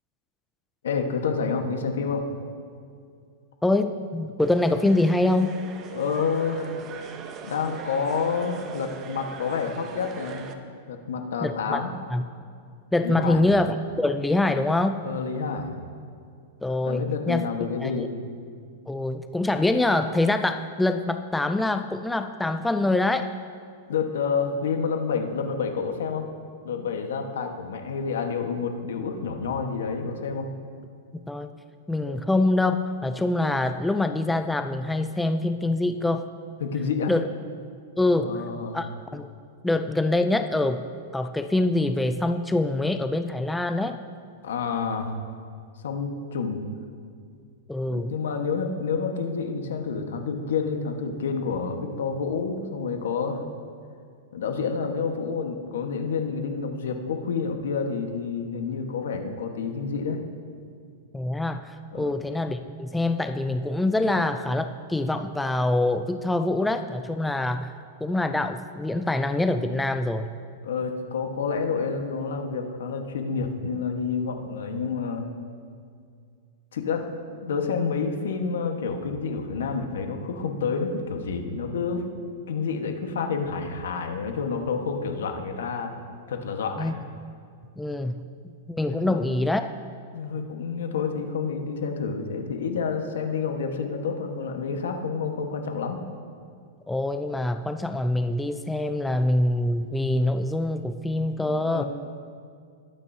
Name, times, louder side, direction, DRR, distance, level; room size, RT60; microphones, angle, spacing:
voice 1, 0.8-2.2 5.9-6.7 7.4-10.5 10.9-11.9 13.0-13.4 15.0-15.7 16.8-18.1 23.9-26.3 26.6-30.5 32.0-32.2 36.6-37.1 38.2-38.8 44.4-45.1 45.8-46.6 47.8-53.4 54.3-60.2 61.9-62.2 70.6-75.3 76.7-77.0 77.4-82.1 82.5-85.9 86.3-86.9 88.9-89.3 90.1-96.0 101.4-101.8, left 5 dB, 90° left, 5 dB, 1.3 m, -29 dB
voice 2, 3.6-5.5 11.4-11.9 12.1-12.2 12.9-15.0 16.6-17.4 17.8-18.1 18.9-23.3 31.3-31.5 31.9-36.3 37.1-37.2 38.0-38.4 38.7-38.9 39.1-39.3 39.6-40.9 41.1-44.0 47.7-48.1 61.1-67.7 68.0-70.3 86.8-86.9 87.8-88.2 88.7-89.7 96.9-101.8, left 2 dB, 5° left, 8 dB, 0.3 m, -25 dB
sound 1, 4.4-10.5, right 6 dB, 30° right, 0.8 m, -41 dB
21.0 x 9.1 x 2.8 m, 2.3 s
supercardioid pair, 150°, 0 cm